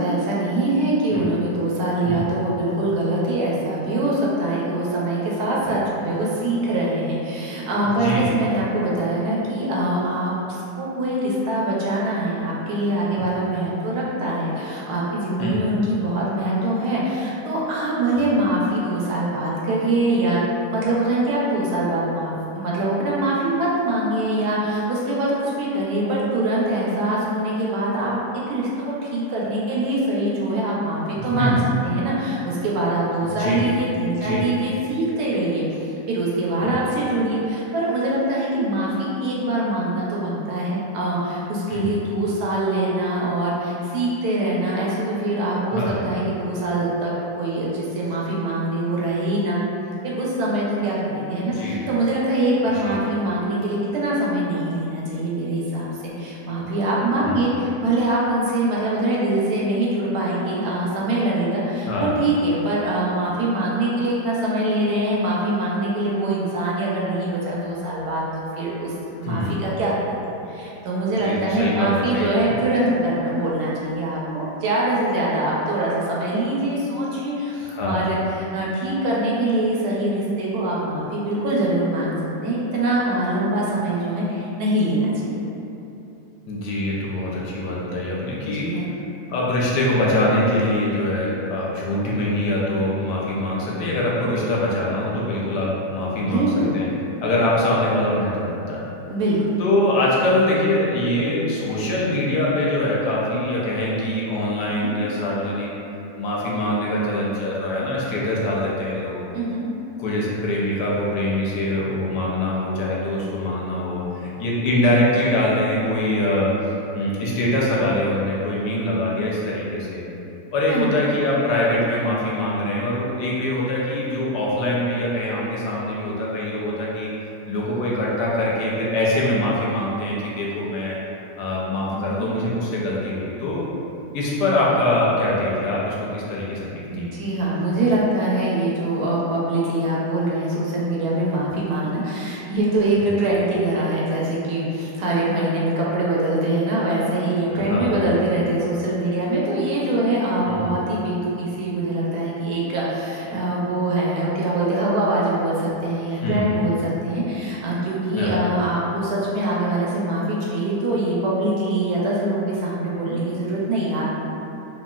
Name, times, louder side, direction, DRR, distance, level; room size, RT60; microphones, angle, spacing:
voice 1, 0.0-28.1 28.5-31.6 31.8-49.6 50.0-82.1 82.4-85.4 88.4-88.9 96.2-96.7 99.1-99.5 104.8-104.9 109.3-109.7 120.7-120.9 131.9-132.3 136.9-164.1, right 1 dB, 75° right, -5 dB, 1.1 m, -23 dB
voice 2, 2.1-2.4 7.8-8.3 15.4-15.7 31.3-31.7 33.2-33.6 34.2-34.4 36.6-36.7 41.7-41.8 45.7-45.9 51.5-51.9 52.7-53.0 57.2-57.4 61.9-62.2 69.2-69.5 71.2-72.5 77.6-78.0 86.5-88.7 89.3-96.5 96.7-96.9 97.2-98.9 99.6-105.7 106.2-109.2 110.0-116.5 116.9-120.1 120.5-127.1 127.5-131.0 131.4-133.7 134.1-137.1 143.0-143.1 147.7-148.1 150.4-150.7 156.2-156.6 158.2-158.4, left 1 dB, 75° left, -4 dB, 1.1 m, -23 dB
3.0 x 2.6 x 2.2 m, 2.9 s
omnidirectional pair, 1.9 m